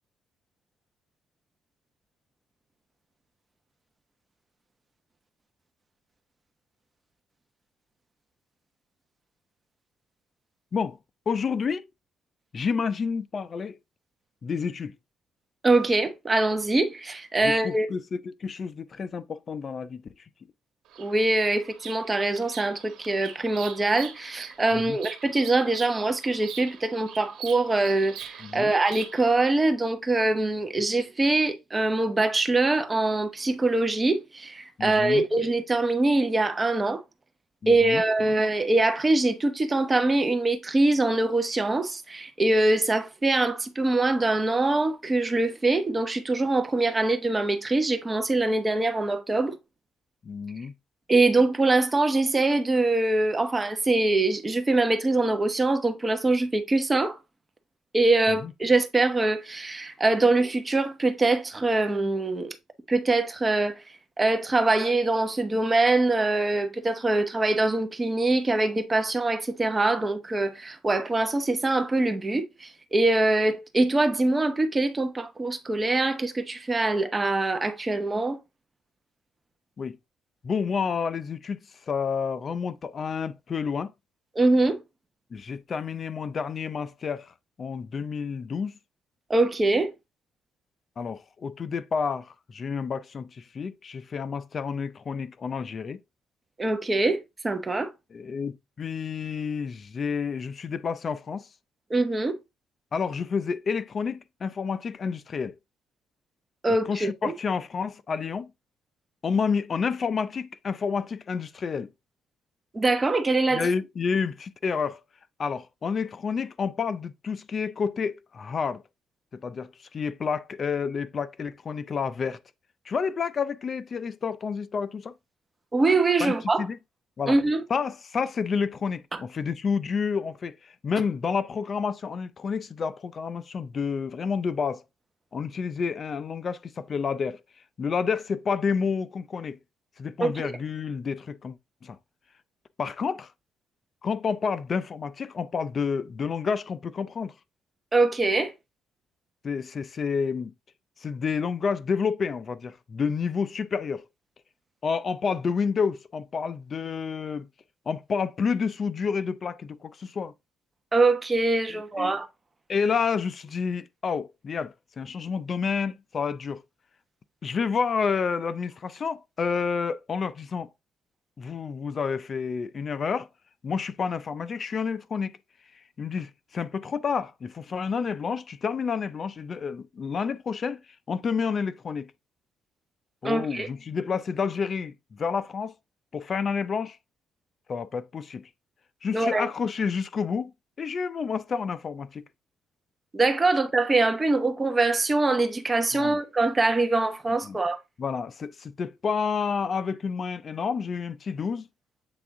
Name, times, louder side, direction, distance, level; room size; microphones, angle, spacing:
voice 1, 11.3-11.9 12.5-13.8 14.4-14.9 17.4-20.0 24.7-25.0 28.4-28.7 34.8-35.2 37.6-38.0 50.2-50.7 58.3-58.5 79.8-80.0 80.4-81.6 81.9-83.9 85.3-88.7 91.0-96.0 98.1-101.5 102.9-105.6 106.7-108.5 109.2-111.9 113.5-115.0 115.4-118.8 119.3-122.4 122.9-125.1 126.2-126.8 127.2-127.4 127.7-134.8 135.3-137.4 137.8-139.6 140.0-141.6 141.8-142.0 142.8-143.3 144.0-147.3 149.4-150.5 151.0-154.0 154.8-157.5 157.9-160.3 161.7-162.2 162.7-166.6 167.4-170.7 171.4-173.3 173.6-175.3 176.0-180.8 181.1-182.1 183.2-185.7 186.1-187.0 187.7-188.5 189.0-190.5 190.8-192.2 195.9-196.2 197.4-197.6 198.0-201.7, left 5 dB, 40° left, 0.4 m, -29 dB
voice 2, 15.6-17.9 21.0-37.0 37.7-49.6 51.1-57.2 57.9-62.6 62.9-63.8 64.2-78.4 84.3-84.8 89.3-89.9 96.6-97.9 101.9-102.3 106.6-107.3 112.7-113.7 125.7-126.6 127.3-127.6 140.2-140.5 147.9-148.5 160.9-162.3 183.2-183.7 189.1-189.5 193.1-197.8, right 2 dB, 20° right, 1.0 m, -23 dB
Bird vocalization bird call bird song, 20.9-29.4, right 9 dB, 90° right, 1.2 m, -43 dB
7.8 x 3.5 x 3.6 m
cardioid pair, 120°, 0 cm